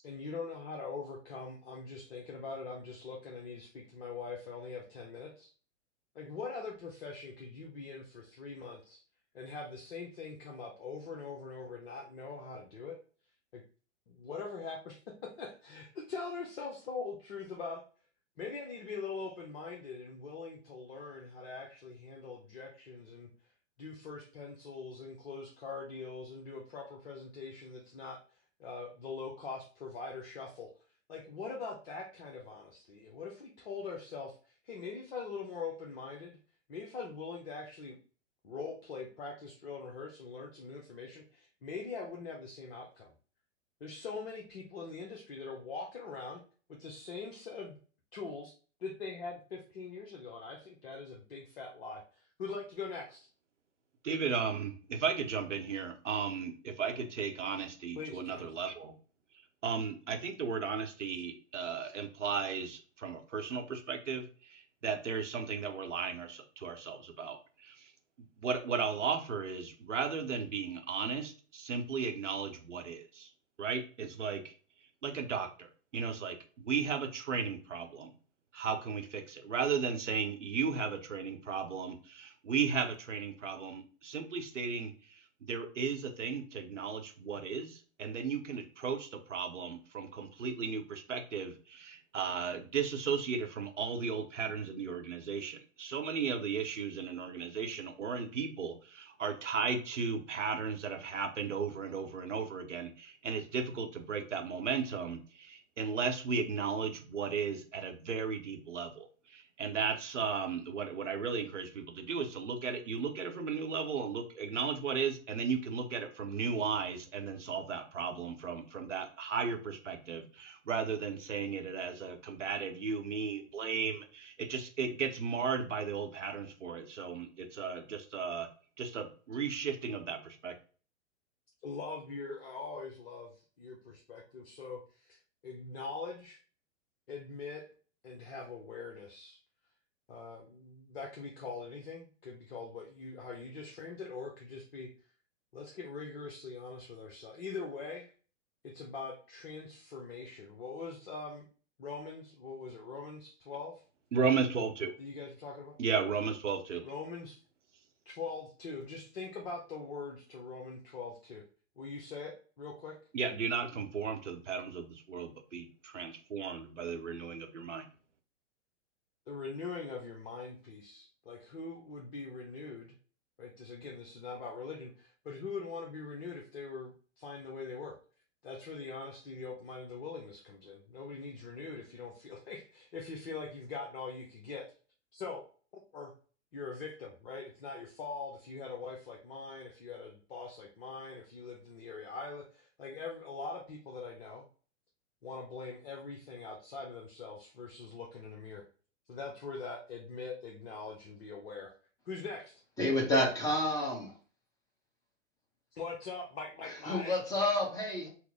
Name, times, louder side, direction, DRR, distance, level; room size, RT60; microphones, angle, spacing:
voice 1, 0.0-5.5 6.1-9.0 9.3-13.0 13.5-13.6 14.1-17.8 18.4-23.3 23.8-28.2 28.6-30.7 31.1-36.4 36.7-38.0 38.4-43.1 43.8-46.4 46.7-47.8 48.1-48.5 48.8-53.3 58.0-58.5 131.6-136.4 137.1-137.6 138.0-139.4 140.1-144.9 145.5-148.1 148.6-151.5 151.8-153.8 155.0-155.8 156.8-157.4 158.0-161.4 161.8-163.0 169.3-172.9 173.4-178.0 178.4-184.7 185.1-185.4 185.9-186.1 186.5-194.5 195.2-198.6 199.1-201.7 202.1-202.6 205.7-207.2, left 4 dB, 50° left, -1 dB, 0.9 m, -43 dB
voice 2, 54.0-58.9 59.6-67.9 68.4-73.3 73.6-74.5 75.0-78.1 78.5-128.5 128.8-130.5 154.1-154.9 155.8-156.8 163.1-167.9, right 5 dB, 75° right, 5 dB, 0.8 m, -35 dB
voice 3, 202.8-204.1 206.9-208.1, left 1 dB, 10° left, -1 dB, 0.9 m, -29 dB
4.3 x 2.1 x 3.6 m, 0.39 s
figure-of-eight pair, 105°, 37 cm